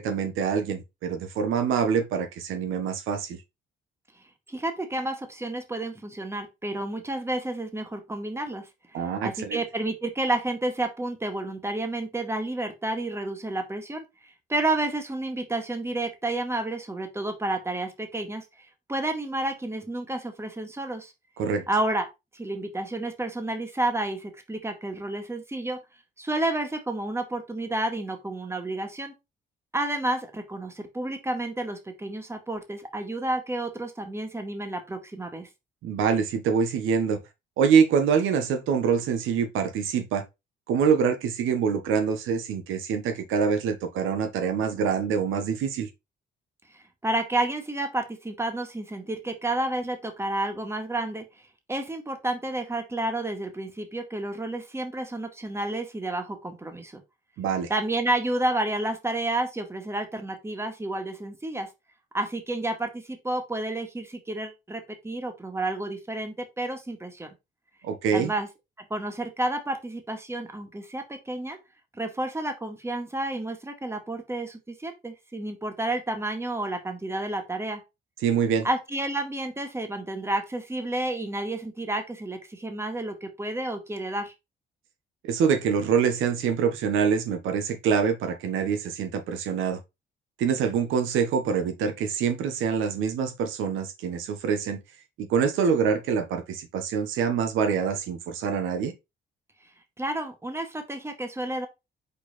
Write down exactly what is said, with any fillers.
directamente a alguien, pero de forma amable para que se anime más fácil. Fíjate que ambas opciones pueden funcionar, pero muchas veces es mejor combinarlas. Ah, Así que excelente. permitir que la gente se apunte voluntariamente da libertad y reduce la presión, pero a veces una invitación directa y amable, sobre todo para tareas pequeñas, puede animar a quienes nunca se ofrecen solos. Correcto. Ahora, si la invitación es personalizada y se explica que el rol es sencillo, suele verse como una oportunidad y no como una obligación. Además, reconocer públicamente los pequeños aportes ayuda a que otros también se animen la próxima vez. Vale, sí, te voy siguiendo. Oye, y cuando alguien acepta un rol sencillo y participa, ¿cómo lograr que siga involucrándose sin que sienta que cada vez le tocará una tarea más grande o más difícil? Para que alguien siga participando sin sentir que cada vez le tocará algo más grande, es importante dejar claro desde el principio que los roles siempre son opcionales y de bajo compromiso. Vale, También ayuda a variar las tareas y ofrecer alternativas igual de sencillas. Así quien ya participó puede elegir si quiere repetir o probar algo diferente, pero sin presión. ok, Además, reconocer cada participación, aunque sea pequeña, refuerza la confianza y muestra que el aporte es suficiente, sin importar el tamaño o la cantidad de la tarea. sí, muy bien. Así el ambiente se mantendrá accesible y nadie sentirá que se le exige más de lo que puede o quiere dar. Eso de que los roles sean siempre opcionales me parece clave para que nadie se sienta presionado. ¿Tienes algún consejo para evitar que siempre sean las mismas personas quienes se ofrecen y con esto lograr que la participación sea más variada sin forzar a nadie? Claro, una estrategia que suele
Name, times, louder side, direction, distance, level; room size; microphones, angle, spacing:
voice 1, 0.0-3.4 8.9-9.6 21.4-21.6 35.8-37.2 37.6-40.2 40.7-45.9 57.4-57.7 67.8-68.3 78.2-78.7 85.2-89.8 90.4-94.8 95.2-98.9, right 6 dB, 85° right, 1.2 m, -25 dB
voice 2, 4.5-14.0 14.5-21.1 21.7-22.1 22.3-25.8 26.2-29.1 29.7-35.5 46.7-51.2 51.7-57.0 57.7-61.7 62.1-67.3 68.1-68.5 68.9-71.6 72.0-77.8 78.6-84.3 100.0-101.7, right 2 dB, 15° right, 1.8 m, -30 dB
5.6 x 4.0 x 4.2 m
cardioid pair, 90°, 20 cm